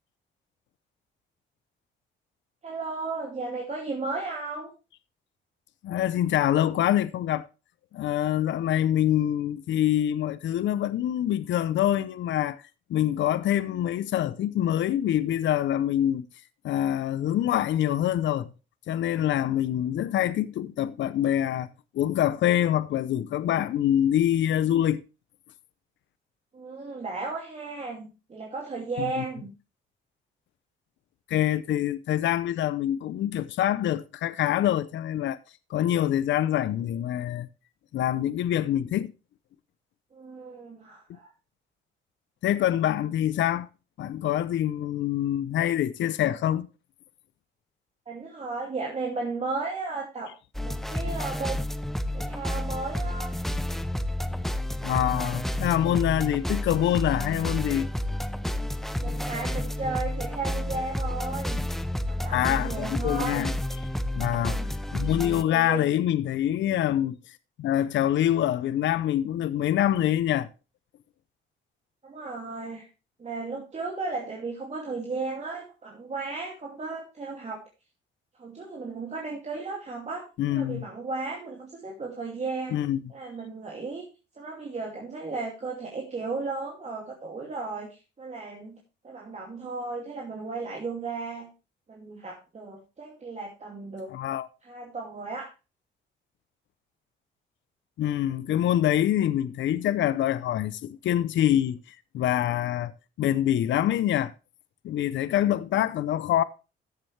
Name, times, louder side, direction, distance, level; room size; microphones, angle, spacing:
voice 1, 2.6-4.7 26.5-29.5 40.1-41.3 48.1-50.3 50.6-51.6 52.1-53.3 58.9-61.7 62.0-63.5 64.4-64.7 65.5-65.9 72.0-72.9 73.2-77.6 78.4-82.8 83.1-84.1 84.4-88.8 89.0-91.5 91.9-94.1 94.6-95.5, right 3 dB, 35° right, 2.5 m, -35 dB
voice 2, 5.8-7.4 7.9-12.6 12.9-16.3 16.6-18.5 18.9-21.7 21.9-25.0 29.0-29.2 31.3-35.4 35.7-37.5 37.9-39.1 42.4-43.7 44.0-46.7 54.8-57.9 62.3-63.5 64.2-64.6 64.9-67.2 67.6-70.5 80.4-80.9 82.7-83.0 94.1-94.5 98.0-101.8 102.1-104.3 104.8-106.4, left 11 dB, 70° left, 0.6 m, -25 dB
sound 1, 50.5-65.4, left 1 dB, ahead, 0.7 m, -30 dB
13.5 x 7.5 x 3.3 m
cardioid pair, 90°, 20 cm